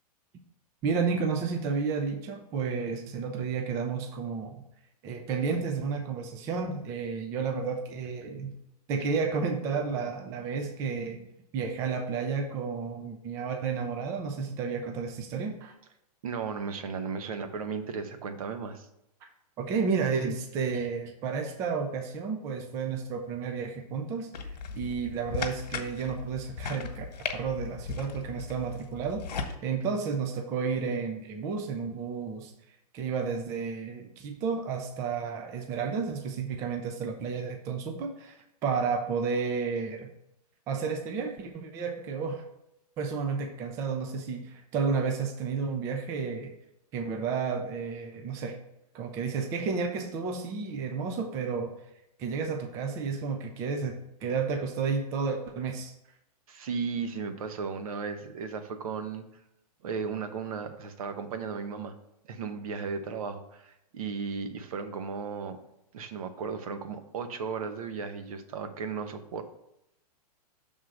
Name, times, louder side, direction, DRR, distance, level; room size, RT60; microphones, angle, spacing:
voice 1, 0.8-4.6 5.0-8.5 8.9-11.2 11.5-15.7 19.2-19.3 19.6-27.1 27.3-32.5 32.9-40.1 40.7-42.4 43.0-46.5 46.9-48.6 48.9-51.7 52.2-55.9, right 5 dB, 15° right, 4 dB, 0.4 m, -31 dB
voice 2, 16.2-18.9 56.5-59.2 59.8-62.0 62.3-65.6 65.9-69.4, right 5 dB, 60° right, 8 dB, 0.9 m, -35 dB
sound 1, 24.3-29.5, left 5 dB, 80° left, 1.2 m, -37 dB
6.5 x 3.7 x 6.0 m, 0.83 s
hypercardioid pair, 160°, 21 cm